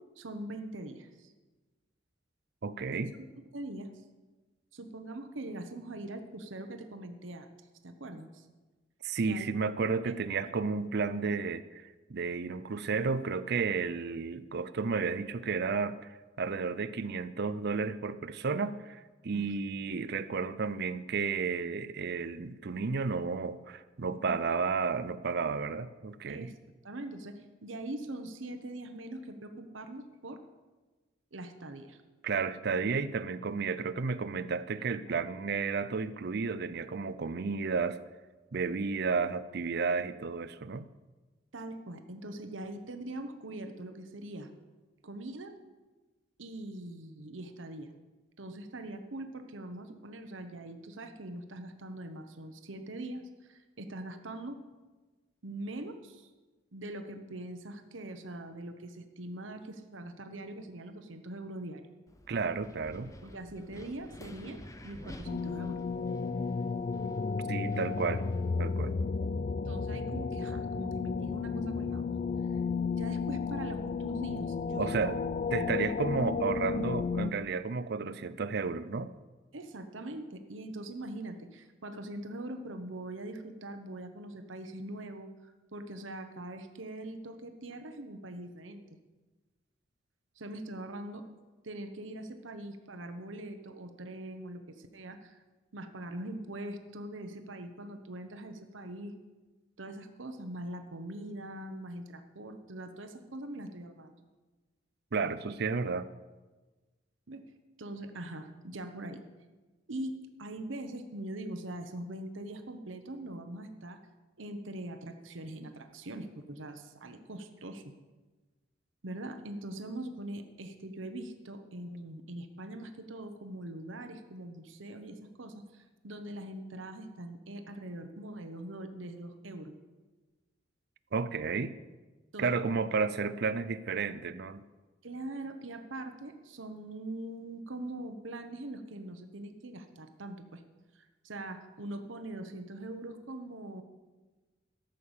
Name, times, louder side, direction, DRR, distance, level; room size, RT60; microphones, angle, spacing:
voice 1, 0.2-1.3 2.8-3.9 4.7-7.5 7.8-8.5 9.2-9.5 19.3-19.5 24.2-24.6 26.3-30.4 31.3-32.0 35.1-35.2 41.5-44.5 45.0-45.5 46.4-47.9 48.4-53.2 53.5-54.6 55.4-56.3 56.7-61.9 63.2-65.8 69.6-72.0 73.0-75.1 75.5-75.8 79.5-88.8 90.4-91.2 91.6-95.4 95.7-99.1 99.8-104.2 107.3-107.4 107.8-109.2 109.9-114.0 114.4-117.9 119.0-129.7 132.3-132.5 135.0-140.6 140.9-143.8, right 1 dB, 90° right, 7 dB, 1.0 m, -42 dB
voice 2, 2.6-3.1 9.0-16.0 16.4-26.5 32.2-38.0 38.5-40.9 62.3-63.1 67.5-68.2 68.6-69.0 74.8-75.2 75.5-79.1 105.1-106.1 131.1-131.8 132.4-134.6, right 4 dB, 60° right, 14 dB, 0.5 m, -32 dB
Wind, 62.1-68.9, left 1 dB, 15° left, 0.7 m, -50 dB
sound 1, 65.2-77.3, left 5 dB, 40° left, 0.4 m, -33 dB
13.0 x 6.7 x 7.1 m, 1.2 s
head